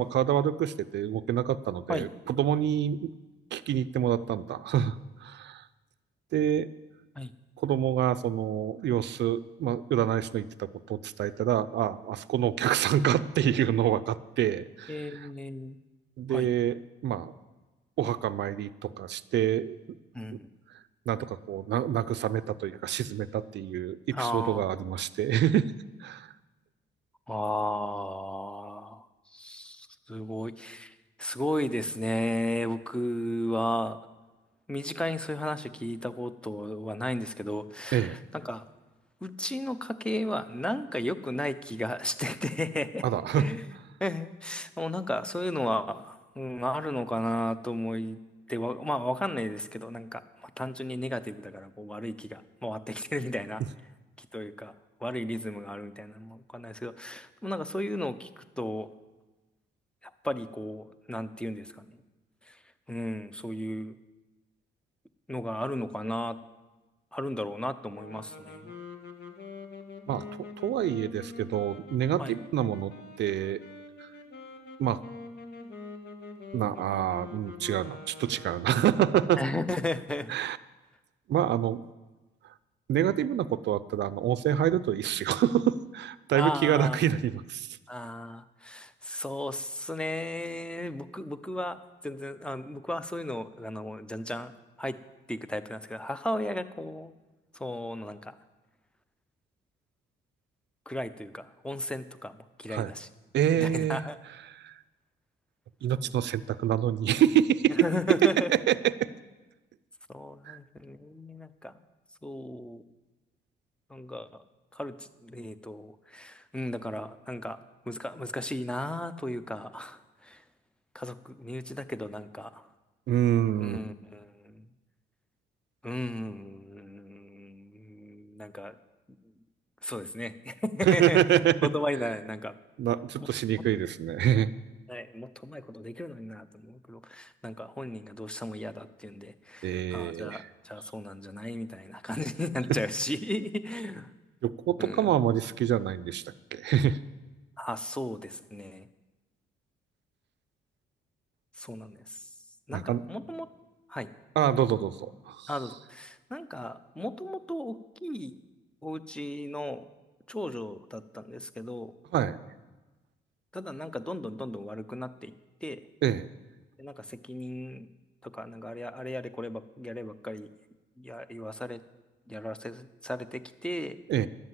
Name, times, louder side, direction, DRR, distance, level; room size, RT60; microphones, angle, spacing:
voice 1, 0.0-3.1 3.5-5.6 6.3-6.7 7.6-15.0 16.2-17.3 18.0-19.8 21.1-25.7 26.0-26.3 37.9-38.2 43.0-43.5 70.1-70.2 70.6-73.6 74.0-74.1 74.8-75.0 76.5-79.4 80.3-80.6 81.3-81.8 82.9-87.8 102.7-102.9 103.3-104.0 104.5-104.7 105.8-107.8 108.1-108.9 110.5-110.6 123.1-123.8 130.8-131.7 132.8-134.5 139.6-140.5 144.4-146.2 146.5-147.0 152.7-153.0 154.4-155.5 162.1-162.4 166.0-166.3 174.1-174.3, right 10 dB, 60° right, 14 dB, 0.5 m, -27 dB
voice 2, 14.9-15.8 16.3-16.5 20.1-20.5 24.1-24.7 27.3-34.0 34.7-38.6 39.2-43.0 43.4-43.6 44.0-48.2 48.5-53.6 54.2-54.7 55.0-58.9 60.0-62.0 62.5-62.6 62.9-63.9 65.3-66.4 67.1-68.7 72.2-72.4 79.4-80.4 86.3-87.0 87.9-91.8 92.0-94.5 94.8-95.0 95.3-97.1 97.5-98.3 100.9-103.1 103.5-104.2 105.9-106.1 107.8-108.5 110.1-111.7 112.2-112.8 113.9-114.4 114.7-117.6 117.9-120.4 120.9-122.6 123.6-124.6 125.8-128.7 129.8-131.2 131.7-132.5 134.9-144.1 144.8-145.1 147.6-148.9 151.6-152.3 152.7-153.5 153.9-154.1 155.5-158.4 158.8-159.8 160.3-161.9 163.5-165.3 165.6-165.8 166.8-167.9 168.2-170.5 171.0-171.8 172.3-174.0, left 1 dB, 5° left, 12 dB, 0.7 m, -35 dB
sound 1, 67.9-78.9, left 3 dB, 60° left, 1.5 m, -45 dB
11.5 x 7.4 x 8.0 m, 1.1 s
cardioid pair, 90°, 20 cm